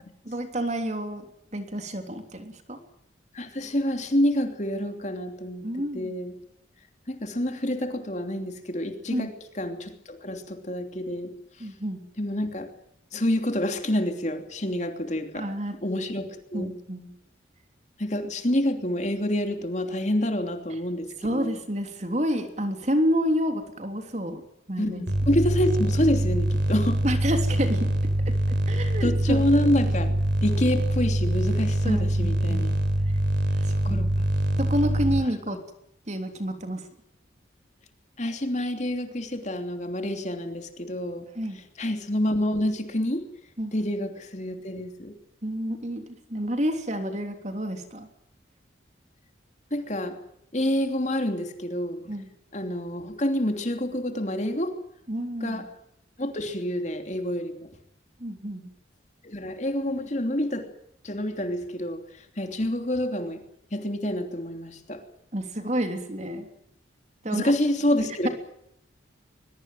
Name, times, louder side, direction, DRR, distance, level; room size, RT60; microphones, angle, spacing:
voice 1, 0.2-1.2 1.5-2.8 5.6-6.1 9.1-9.3 11.6-12.0 15.3-15.8 16.5-17.1 21.2-24.4 24.7-25.0 27.0-27.9 28.7-29.4 31.8-32.7 33.6-34.1 34.6-35.6 36.1-36.8 41.3-41.6 43.6-43.7 45.4-48.1 52.1-52.3 55.1-55.6 58.2-58.7 65.3-66.5 67.2-67.5 68.2-68.3, equal, 35° right, 6 dB, 3.3 m, -29 dB
voice 2, 3.3-6.3 7.1-11.3 11.6-11.7 12.2-12.7 13.1-15.5 15.8-16.7 18.0-21.6 24.8-27.0 29.0-30.1 30.4-32.7 33.8-34.3 35.5-35.6 38.2-41.3 41.5-43.3 43.7-45.1 49.7-50.2 50.5-52.1 52.5-54.7 55.4-55.7 56.2-57.7 59.2-60.7 61.0-63.4 63.7-65.0 67.3-68.3, left 1 dB, 40° left, 6 dB, 3.0 m, -28 dB
sound 1, 25.1-35.2, right 1 dB, 70° right, 4.7 m, -24 dB
22.0 x 22.0 x 9.3 m, 0.76 s
head